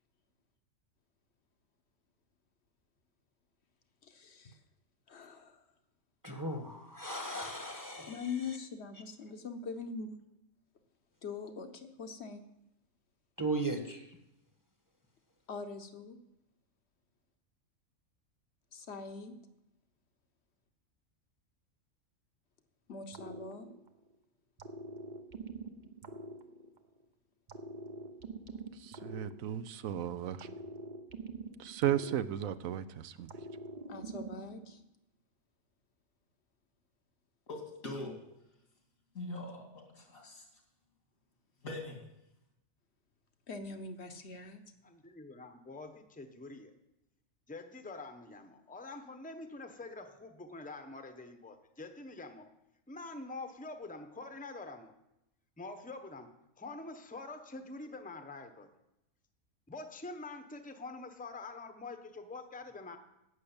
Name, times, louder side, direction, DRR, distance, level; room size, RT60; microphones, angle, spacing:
voice 1, 4.0-4.6 5.1-5.6 8.1-10.1 11.2-12.4 15.5-16.2 18.7-19.4 22.9-23.7 33.9-34.8 43.5-44.6, left 5 dB, 55° left, 7 dB, 1.1 m, -42 dB
voice 2, 6.2-8.3 13.4-14.1, right 2 dB, 15° right, 4 dB, 1.0 m, -36 dB
sound 1, 23.1-24.1 24.6-27.0 27.5-29.9 30.4-32.8 33.3-34.8, right 2 dB, 40° right, 0.8 m, -45 dB
voice 3, 28.8-30.5 31.6-33.3, right 11 dB, 80° right, 13 dB, 1.1 m, -35 dB
voice 4, 37.5-38.1 39.1-40.4 41.6-42.0, left 2 dB, 85° left, 1 dB, 3.0 m, -42 dB
voice 5, 44.8-46.7 47.5-52.4 52.9-54.9 55.6-56.3 56.6-58.7 59.7-63.0, left 3 dB, 5° left, 7 dB, 0.8 m, -46 dB
11.5 x 6.5 x 8.7 m, 0.89 s
omnidirectional pair, 1.4 m